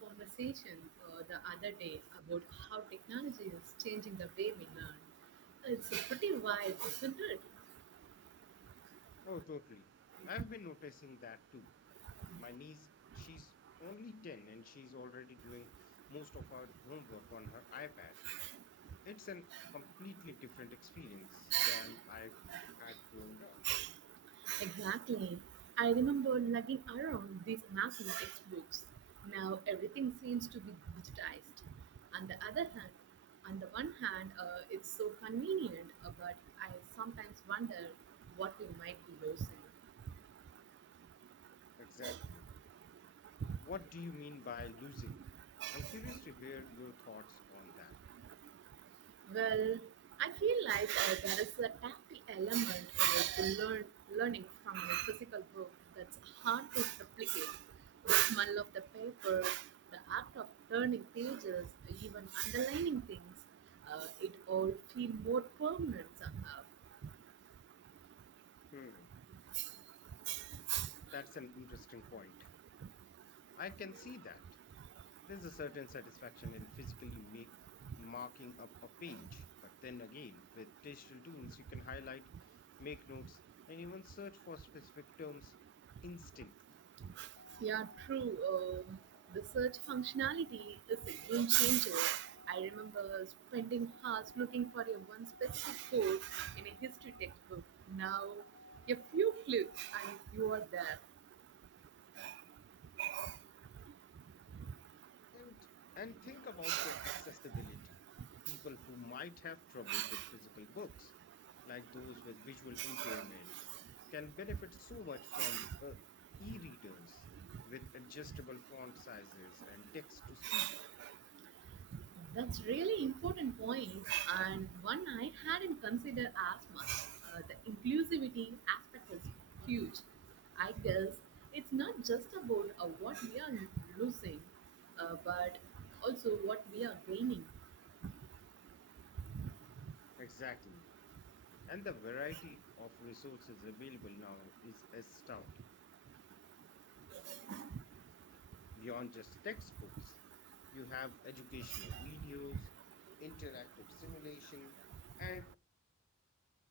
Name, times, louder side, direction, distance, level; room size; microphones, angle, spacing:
voice 1, 1.3-2.0 2.3-2.4 2.7-2.8 3.1-3.5 3.9-4.9 5.6-7.4 21.5-21.8 23.7-23.9 24.5-25.4 25.8-28.6 29.3-30.7 31.2-31.3 32.1-32.7 33.5-35.8 36.2-36.3 37.0-37.1 37.5-37.9 38.4-38.5 38.8-38.9 39.2-39.4 42.0-42.2 45.6-45.8 49.3-49.8 50.2-51.9 52.3-53.8 54.1-55.7 56.5-56.9 57.3-57.5 58.1-59.6 60.1-60.2 60.7-61.6 62.4-63.0 63.9-64.1 64.5-66.0 66.5-66.6 70.3-70.4 70.7-70.9 87.6-88.8 89.3-90.5 91.1-92.2 92.5-93.3 93.5-95.0 95.6-96.5 97.5-97.6 97.9-98.3 98.9-101.0 102.2-102.3 103.0-103.3 106.6-107.2 109.9-110.2 112.8-113.2 115.3-115.7 120.4-120.7 122.3-127.0 127.3-127.4 127.7-128.8 129.7-129.9 130.6-131.1 131.7-133.7 134.0-134.4 135.0-135.5 136.0-137.4 139.3-139.5 147.5-147.6, right 9 dB, 60° right, 0.3 m, -37 dB
voice 2, 9.2-9.9 10.2-11.7 12.4-12.9 13.1-13.5 13.8-15.7 16.1-18.2 19.0-22.3 22.8-23.6 41.8-42.4 43.6-45.2 45.7-47.9 68.7-69.1 71.1-72.5 73.6-74.4 75.3-77.5 78.0-82.3 82.8-83.4 83.7-85.5 86.0-86.5 105.3-105.6 105.9-108.0 108.5-111.1 111.6-113.5 114.1-116.0 116.4-117.3 117.7-120.7 140.2-140.8 141.7-145.5 148.3-148.4 148.7-150.2 150.7-152.7 153.2-154.8 155.2-155.6, left 5 dB, 45° left, 0.4 m, -50 dB
sound 1, 87.2-99.9, left 1 dB, ahead, 3.5 m, -60 dB
sound 2, 124.2-133.3, left 1 dB, 30° left, 1.0 m, -67 dB
9.4 x 4.5 x 5.5 m
head